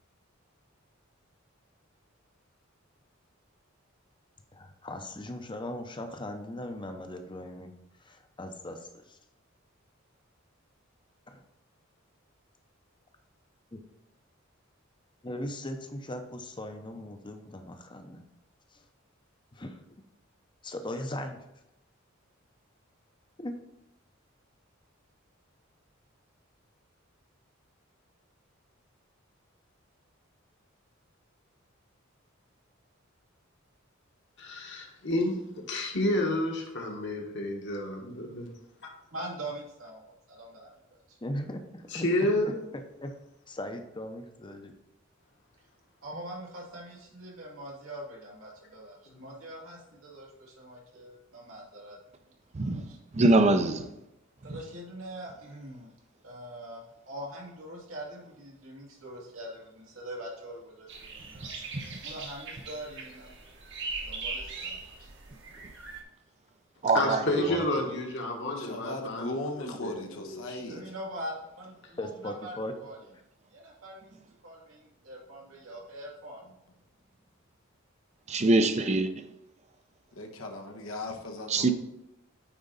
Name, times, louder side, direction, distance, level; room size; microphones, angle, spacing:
voice 1, 4.5-7.7 8.0-8.8 9.1-9.2 11.3-11.4 15.2-18.2 18.7-18.8 19.5-19.8 20.6-21.4 23.4-23.5 41.2-42.3 42.7-43.1 43.5-44.7 46.1-46.2 67.4-67.6 72.0-72.7, left 1 dB, 25° left, 0.7 m, -38 dB
voice 2, 34.4-35.4 35.7-38.5 41.9-42.5 49.1-49.3 66.9-69.2 69.6-70.6, left 1 dB, 60° left, 1.5 m, -30 dB
voice 3, 39.1-40.8 41.1-41.5 46.0-52.0 52.6-53.0 54.4-55.9 56.2-61.5 62.0-63.3 64.0-65.1 70.7-72.5 72.8-73.0 73.5-74.1 74.4-76.4, right 1 dB, 90° right, 2.2 m, -43 dB
voice 4, 52.5-53.9 54.5-54.6 61.7-62.0 66.8-67.5 78.3-79.2 81.5-81.7, right 2 dB, 35° right, 0.5 m, -24 dB
sound 1, 60.9-66.0, right 4 dB, 60° right, 1.3 m, -40 dB
voice 5, 68.6-70.8 76.4-76.5 80.1-81.7, left 2 dB, 90° left, 1.2 m, -38 dB
9.0 x 3.9 x 4.0 m
head